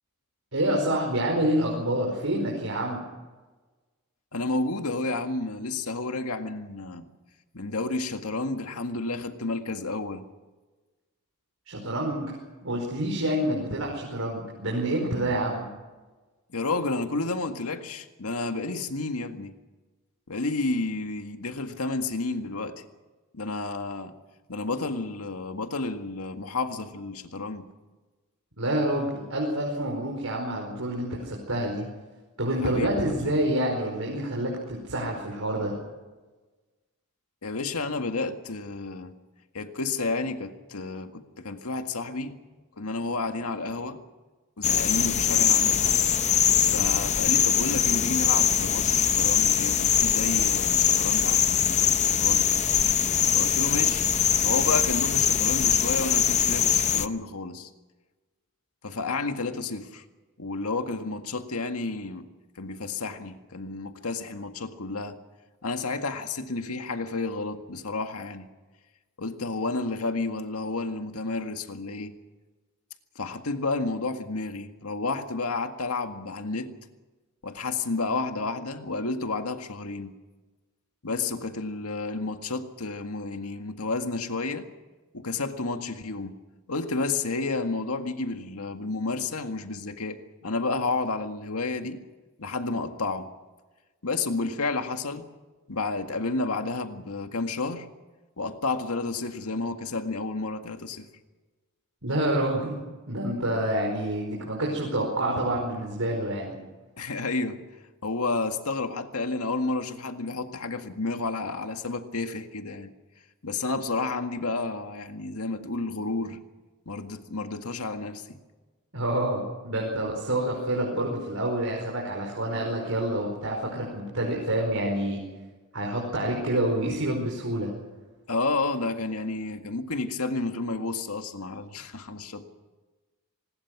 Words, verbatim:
ايه يا صاحبي، عامل ايه؟ الاخبار؟ فينك يا عم؟ انا موجود اهو يا عم، لسه هو راجع من من دوري الشطرنج. الحمد لله خدت مركز اول. شطرنج؟ ما قلتليش يعني انك بتلعب شطرنج، ده من امتى ده يا عم؟ يا راجل انا كل ده ما قلتلكش؟ ده انا بقالي سنين يا ابني، بقالي داخل في ثماني سنين دلوقتي. ده انا ده انا بطل بطل المحافظة في الشطرنج. لا يا راجل، الف الف مبروك يا عم على البطوله اللي انت كسبتها دي. طب انت بدأت حبيبي ازاي يعني؟ ولا ايه اللي خلاك تتسحل في الحوار ده؟ يا باشا، انا بدأت. هي القصة يعني كانت كنت كان في واحد صاحبي، كنا انا وهو قاعدين على القهوة وزهقانين مفيش حاجة نعملها. ف- فقال لي طب بقول لك ايه، ما تيجي نلعب ماتش شطرنج كده؟ كان في زي شطرنج على التلفزيون. فقلت له ماشي. هو بقى كان له في الشطرنج شويه وانا ما كانش ليا في الشطرنج خالص. ففقعني ثلاثة صفر. واللي هو كانت الماتشات يعني كان بيفسحني، كان مكتسح الماتشات كلها. انا ساعتها حسيت ان في حاجه فيا غلط بصراحه يعني. قلت هو انا اللي غبي ولا هو اللي متمرس ولا ايه؟ فحطيت بقى الموضوع في دماغي، روحت بقى قعدت ألعب على النت واتحسن بقى واحدة واحدة، وقابلته بعدها بشهرين بس. وكانت ال- الماتشات م- يعني متوازنة شوية، وكسبت ماتش فيهم. قلت بس هي الموضوع بيجي بال- بالممارسة ومش بالذكاء. أنا بقى هقعد على الهواية دي لحد ما أقطعه. بس وبالفعل حصل. بعد اتقابلنا بعدها بكام شهر وقطعته ثلاثة صفر زي ما هو كسبني أول مرة ثلاثة صفر. لا يا راجل، ده انت يعني دي ما كانتش متوقعه طبعا بالنسبه له يعني. ايوه. هو استغرب حتى، قال لي انا اول مره اشوف حد بيحط حاجه في دماغه على على سبب تافه كده يعني. بس انا بصراحه عندي بقى يعني زي ما تقول غرور، مرضت مرضتهاش على نفسي. اه، ده انت بس هو غفلك برضه في الاول يعني، خدك على اخوانه قال لك يلا وبتاع، فاكرك مبتدئ فاهم يعني. هيحط عليك كده ويسيبك بسهوله. اه اه، ده كان يعني كان ممكن يكسبني من غير ما يبص اصلا على ال- على الشط.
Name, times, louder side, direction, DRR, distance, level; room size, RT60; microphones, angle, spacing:
voice 1, 0.5-3.0 11.7-12.3 12.6-15.7 28.6-31.9 32.4-35.7 102.0-102.8 103.1-106.6 118.9-125.2 125.7-127.7, right 1 dB, 70° right, -2 dB, 5.0 m, -27 dB
voice 2, 4.3-7.1 7.5-10.3 16.5-19.5 20.3-22.8 23.3-24.1 24.5-27.7 32.6-33.5 37.4-39.1 39.5-42.4 42.8-44.0 44.6-46.0 46.6-52.5 53.4-54.1 54.4-57.7 58.8-60.0 60.4-62.2 62.6-65.2 65.6-68.5 69.2-72.1 73.2-76.7 77.4-80.1 81.0-84.7 85.1-86.4 86.7-92.0 92.4-93.3 94.0-95.3 95.7-97.9 98.4-101.1 107.0-107.6 108.0-112.9 113.4-116.4 116.9-118.4 128.3-132.4, left 3 dB, 80° left, 6 dB, 1.9 m, -31 dB
sound 1, 44.6-57.1, left 8 dB, 30° left, 0.7 m, -22 dB
26.0 x 20.5 x 6.1 m, 1.2 s
head